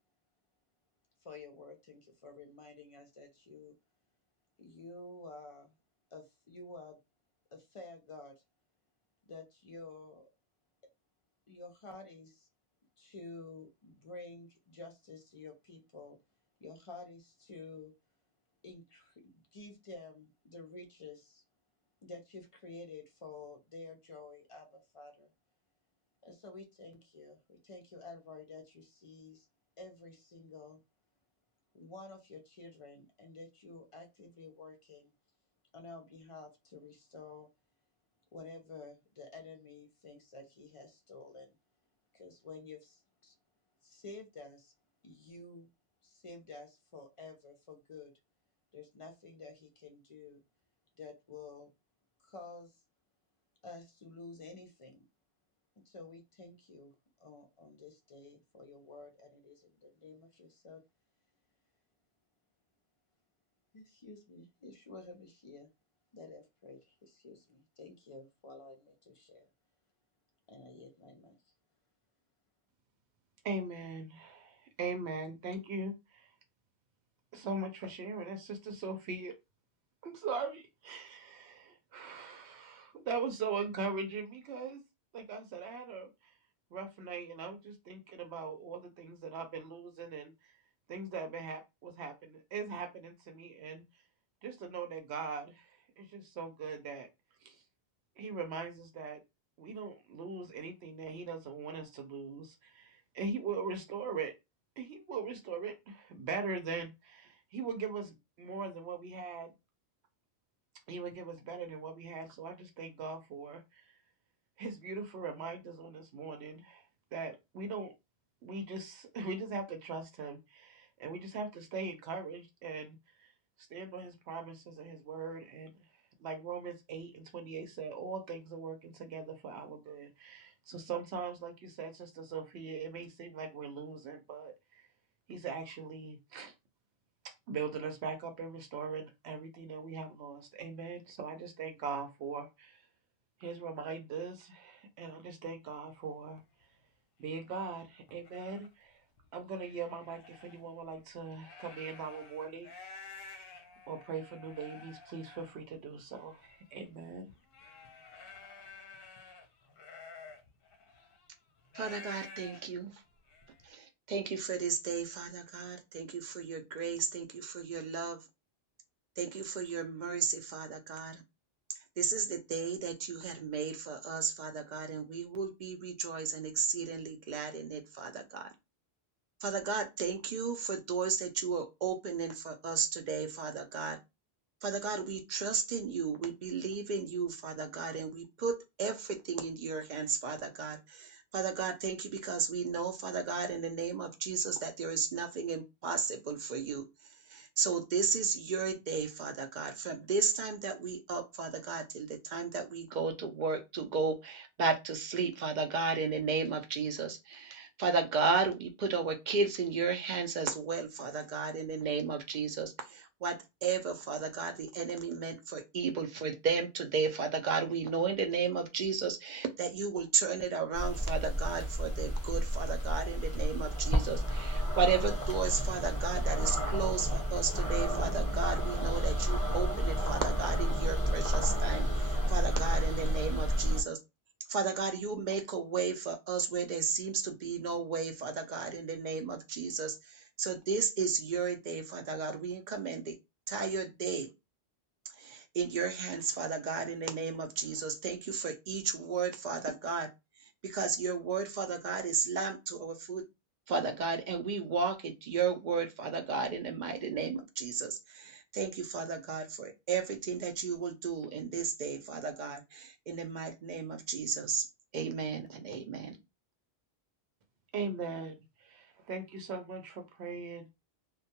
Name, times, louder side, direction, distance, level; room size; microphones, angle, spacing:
voice 1, 1.2-3.8 4.6-5.7 6.1-7.0 7.5-8.3 9.2-10.3 11.5-12.5 13.0-16.2 16.6-17.9 18.6-21.4 22.0-25.3 26.2-29.5 29.8-30.8 31.7-35.1 35.7-37.5 38.3-41.6 42.1-43.3 43.8-44.7 45.0-45.7 46.0-48.1 48.7-50.4 51.0-51.7 52.2-52.7 53.6-55.0 55.9-56.9 57.2-60.8 63.7-65.7 66.1-69.5 70.5-71.4, left 3 dB, 45° left, 0.4 m, -50 dB
voice 2, 73.4-76.3 77.3-79.3 80.0-84.8 85.1-86.1 86.7-90.3 90.9-93.8 94.4-97.1 97.4-97.6 98.2-99.2 99.6-104.3 104.8-109.5 110.9-113.8 114.6-116.8 117.1-117.9 118.4-123.3 123.6-125.7 126.2-134.8 135.3-136.5 137.2-142.8 143.4-146.4 147.2-149.0 149.3-152.7 153.9-157.3 267.7-270.7, right 4 dB, 85° right, 0.9 m, -41 dB
sound 1, 145.7-145.8 146.4-146.6 147.3-147.4 147.8-148.7 149.2-150.6 151.2-163.7, left 4 dB, 65° left, 0.8 m, -52 dB
voice 3, 161.7-163.0 163.6-168.2 169.2-171.2 172.0-178.5 179.4-184.0 184.6-196.9 197.3-234.0 234.5-243.2 243.5-244.3 245.2-250.1 250.6-253.3 253.7-264.7 264.9-266.2, right 5 dB, 55° right, 0.6 m, -34 dB
sound 2, 220.7-233.8, equal, 10° left, 0.7 m, -31 dB
2.2 x 2.2 x 2.7 m
omnidirectional pair, 1.1 m